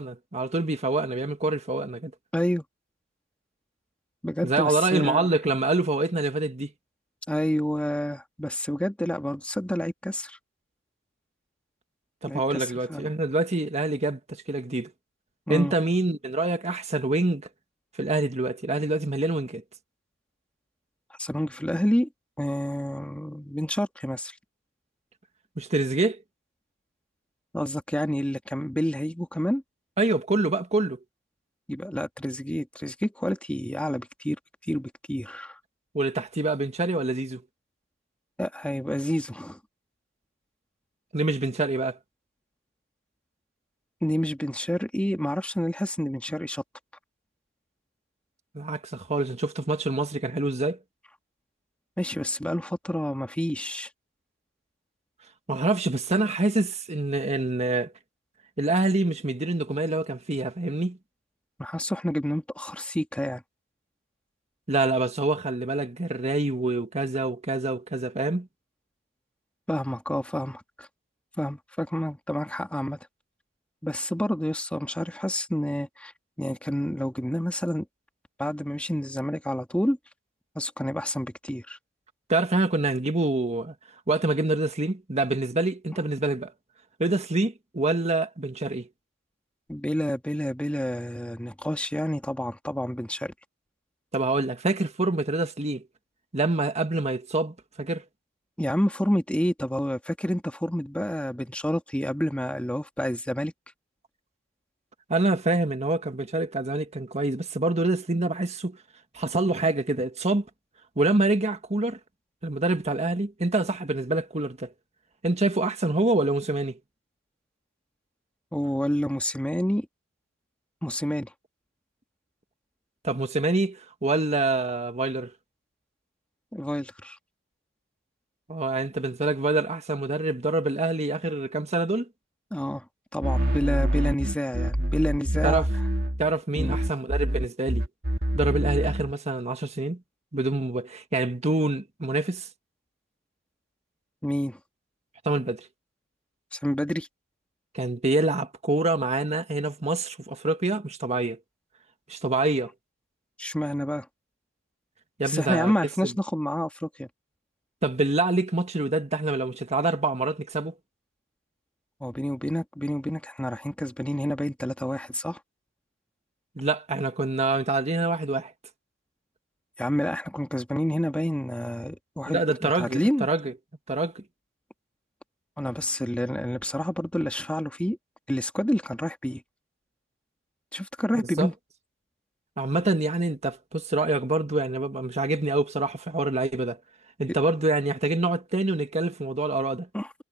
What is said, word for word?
على طول بيفوقنا، بيعمل كور يفوقنا كده. ايوه زي بجد على بس. رأي المعلق لما قالوا فوقتنا اللي فاتت دي. ايوه بس بجد، لا برضه تصدق لعيب كسر. طب لعيب هقول لك كسر دلوقتي، فعلا. احنا دلوقتي الاهلي جاب تشكيله جديده. انت امم مين من رايك احسن وينج في الاهلي دلوقتي؟ الاهلي دلوقتي مليان وينجات. احسن وينج في الاهلي آه... بن شرقي مثلا. مش تريزيجيه؟ قصدك يعني اللي كان بيل هيجو كمان؟ ايوه بكله بقى، بكله. يبقى لا، تريزيجيه تريزيجيه كواليتي اعلى بكتير بكتير بكتير. واللي تحتيه بقى بن شرقي ولا زيزو؟ لا هيبقى زيزو. ليه مش بن شرقي بقى؟ دي مش بن شرقي، معرفش، انا اللي حاسس ان بن شرقي شطب. العكس خالص، انت شفته في ماتش المصري كان حلو ازاي. ماشي بس بقاله فترة مفيش. ما اعرفش، بس انا حاسس ان ان الاهلي مش مديله النجوميه اللي هو كان فيها، فاهمني؟ انا حاسه احنا جبناه متأخر سيكا يعني. لا لا، بس هو خلي بالك جراي و- وكذا وكذا وكذا، فاهم؟ فاهمك اه فاهمك فاهمك فاهمك انت معاك حق عامة. بس برضه يسطا مش عارف، حاسس ان يعني كان لو جبناه مثلا بعد ما مشي من الزمالك على طول، حاسه كان يبقى احسن بكتير. تعرف ان احنا كنا هنجيبه وقت ما جبنا رضا سليم؟ ده بالنسبه لي، انت بالنسبه لك بقى رضا سليم ولا بن شرقي؟ بلا بلا بلا نقاش يعني، طبعا طبعا بن شرقي. طب هقول لك، فاكر فورمه رضا سليم لما قبل ما يتصاب؟ فاكر؟ يا عم فورمة ايه؟ طب هو فاكر انت فورمة بقى بن شرقي قبل ما اللي هو في بقى الزمالك؟ انا فاهم ان هو كان بن شرقي بتاع الزمالك كان كويس، بس برضه رضا سليم ده بحسه حصل له حاجه كده، اتصاب. ولما رجع كولر المدرب بتاع الاهلي، انت صح بالنسبه لك كولر ده انت شايفه احسن هو ولا موسيماني؟ ولا موسيماني؟ موسيماني. طب موسيماني ولا فايلر؟ فايلر. اه يعني انت بالنسبه لك فايلر احسن مدرب درب الاهلي اخر كام سنه دول؟ اه طبعا بلا بلا نزاع يعني، بلا نزاع. تعرف تعرف مين احسن مدرب بالنسبه لي درب الاهلي اخر مثلا عشر سنين بدون مب... يعني بدون منافس؟ مين؟ حسام البدري. حسام بدري. كان بيلعب كوره معانا هنا في مصر وفي افريقيا مش طبيعيه، مش طبيعيه. اشمعنى بقى؟ يا بس ابني احنا يا عم ده معرفناش كسب. ناخد معاه افريقيا. طب بالله عليك ماتش الوداد ده احنا لو مش هنتعادل اربع مرات نكسبه. هو بيني وبينك بيني وبينك احنا رايحين كسبانين هنا باين تلاتة واحد صح؟ لا احنا كنا متعادلين هنا واحد واحد. يا عم لا، احنا كنا كسبانين هنا باين آه، واحد لا ده الترجي، متعادلين. الترجي الترجي. انا بس اللي, اللي بصراحة برضو اللي اشفع له فيه السكواد اللي كان رايح بيه. شفت كان رايح بمين؟ بالظبط. عامة يعني انت بص رأيك برضو يعني ببقى مش عاجبني قوي بصراحة في حوار اللعيبة ده. انت برضو يعني محتاجين نقعد تاني ونتكلم في موضوع الآراء ده.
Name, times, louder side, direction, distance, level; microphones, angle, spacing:
voice 1, 0.0-2.1 4.4-6.7 12.2-14.9 15.5-17.5 18.0-19.6 25.6-26.2 30.0-31.0 35.9-37.4 41.1-42.0 48.5-50.8 55.5-57.9 58.6-61.0 64.7-68.5 82.3-83.7 84.1-86.5 87.0-88.9 94.1-95.8 96.3-98.0 105.1-108.8 109.1-110.4 111.0-112.0 112.4-114.7 115.2-116.8 123.0-125.3 128.5-132.1 135.4-135.7 136.2-137.9 138.3-140.0 140.3-142.5 145.2-145.7 147.7-151.4 152.1-152.7 155.2-155.7 156.0-156.1 157.8-160.7 166.5-168.5 172.3-173.5 173.9-174.2 181.4-181.5 182.6-186.8 187.2-189.9, right 2 dB, 35° right, 1.6 m, -26 dB
voice 2, 2.3-2.6 4.2-5.3 7.3-10.4 12.3-13.0 15.5-15.7 21.2-22.1 22.4-24.3 27.5-29.6 31.7-34.4 34.7-35.6 38.4-39.6 44.0-46.6 52.0-53.9 61.6-63.4 69.7-70.9 71.4-73.0 73.8-76.1 76.4-77.8 78.4-80.0 80.5-81.8 89.7-93.3 98.6-103.5 118.5-119.9 120.8-121.3 126.5-127.2 132.5-132.8 133.1-135.7 136.5-136.8 144.2-144.6 146.5-147.1 153.4-154.1 155.2-157.1 162.0-165.4 169.8-173.3 175.6-178.0 178.3-179.4 180.7-181.5 189.9-190.1, equal, 5° left, 1.8 m, -29 dB
sound 1, 133.2-136.3 136.6-139.1, right 1 dB, 50° right, 2.3 m, -26 dB
head